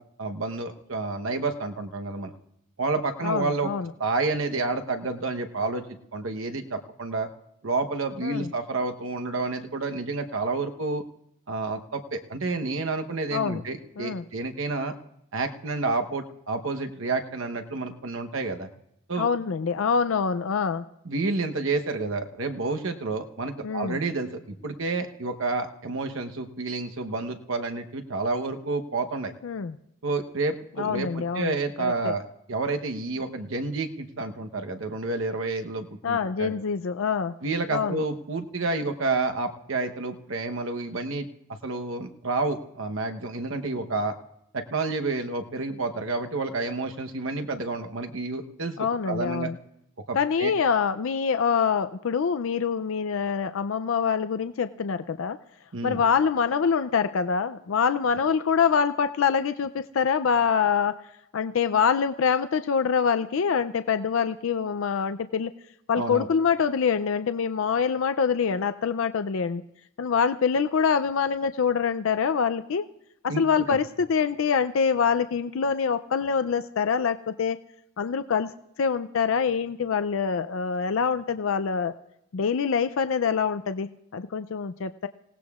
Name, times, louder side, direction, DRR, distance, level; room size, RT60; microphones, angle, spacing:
voice 1, 0.2-2.3 2.8-3.7 4.0-5.8 6.1-7.3 7.6-11.0 11.5-14.9 15.3-18.7 19.1-19.3 21.0-29.3 30.0-32.2 32.5-36.5 37.4-41.3 41.6-44.1 44.5-48.8 49.1-49.5 50.1-50.5 55.7-56.0 66.0-66.3 73.3-73.8, right 3 dB, 75° right, 6 dB, 1.0 m, -29 dB
voice 2, 3.2-3.9 8.2-8.5 13.3-13.6 14.0-14.2 19.2-20.9 23.6-24.0 29.4-29.8 30.8-32.1 36.0-37.4 37.7-38.0 48.8-49.6 50.1-55.4 55.8-61.0 61.3-65.5 65.9-69.6 70.0-72.9 73.2-77.6 78.0-78.5 78.8-81.9 82.3-85.1, left 6 dB, 75° left, 10 dB, 0.4 m, -25 dB
26.5 x 17.5 x 2.4 m, 0.80 s
head